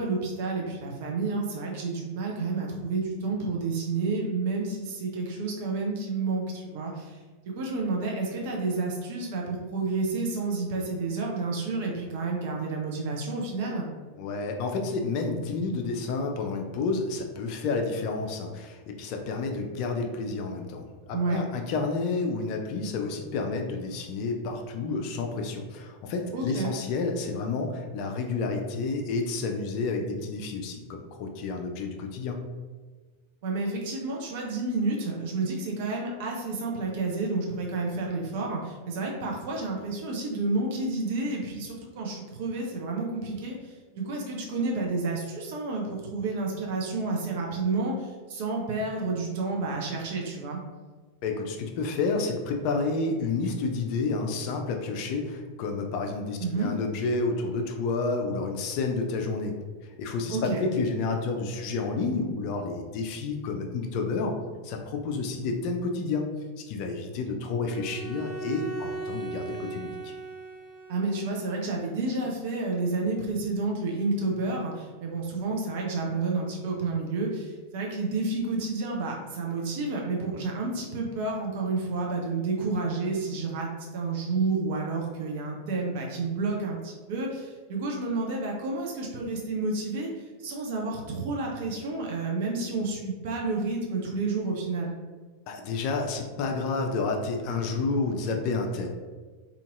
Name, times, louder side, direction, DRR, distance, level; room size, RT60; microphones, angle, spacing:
voice 1, 0.0-7.2 7.5-13.9 21.1-21.4 26.3-26.7 33.4-50.6 56.4-56.7 60.3-60.6 70.9-94.9, right 3 dB, 50° right, 0 dB, 0.5 m, -30 dB
voice 2, 14.2-32.4 51.2-59.5 60.0-64.4 64.6-66.3 66.7-70.1 95.5-98.9, left 3 dB, 45° left, 3 dB, 0.4 m, -30 dB
Bowed string instrument, 67.7-71.2, right 3 dB, 5° left, 1.0 m, -37 dB
2.8 x 2.6 x 2.5 m, 1.4 s
figure-of-eight pair, 90°, 0 cm